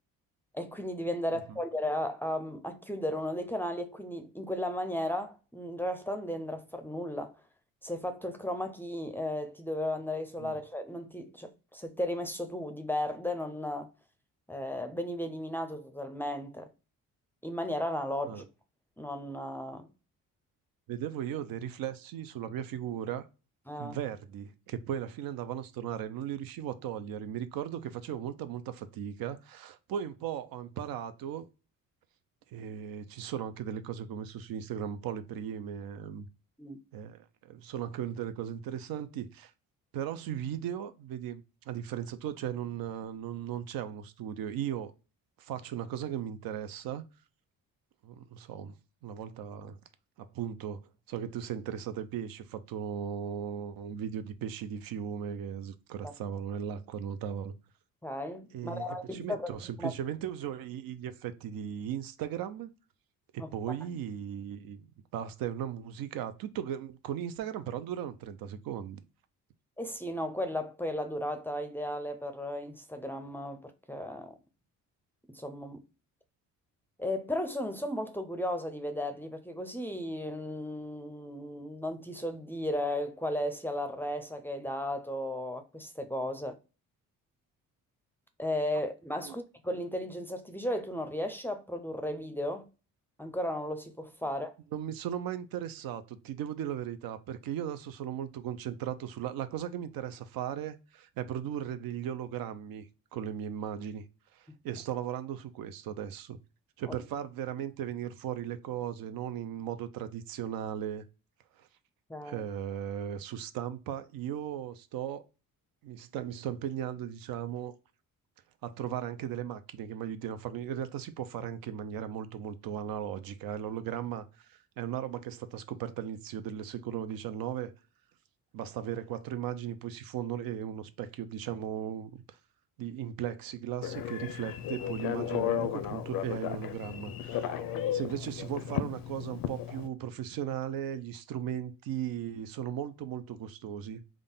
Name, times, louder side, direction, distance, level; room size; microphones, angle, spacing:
voice 1, 0.5-7.3 7.8-13.9 14.5-16.7 17.4-18.4 19.0-19.9 23.7-24.0 36.6-36.8 56.0-56.1 58.0-59.9 63.4-63.5 69.8-74.3 75.3-75.8 77.0-86.6 88.4-92.7 93.2-94.6 106.9-107.0 112.1-112.4 137.7-137.9, left 1 dB, 5° left, 0.5 m, -35 dB
voice 2, 20.9-23.2 23.8-31.5 32.5-36.3 36.9-39.5 39.9-44.9 45.4-47.0 48.0-48.7 49.0-49.8 50.2-50.8 51.1-57.5 58.5-62.7 63.3-64.9 65.1-69.0 89.2-89.4 94.7-102.9 103.1-104.0 104.3-106.4 106.8-111.0 111.6-111.7 112.2-115.2 115.8-117.7 118.6-127.7 128.5-132.2 132.8-137.5 137.9-144.0, right 9 dB, 75° right, 0.6 m, -37 dB
Telephone, 133.8-139.9, left 10 dB, 70° left, 0.6 m, -34 dB
3.7 x 2.2 x 3.7 m
cardioid pair, 110°, 35 cm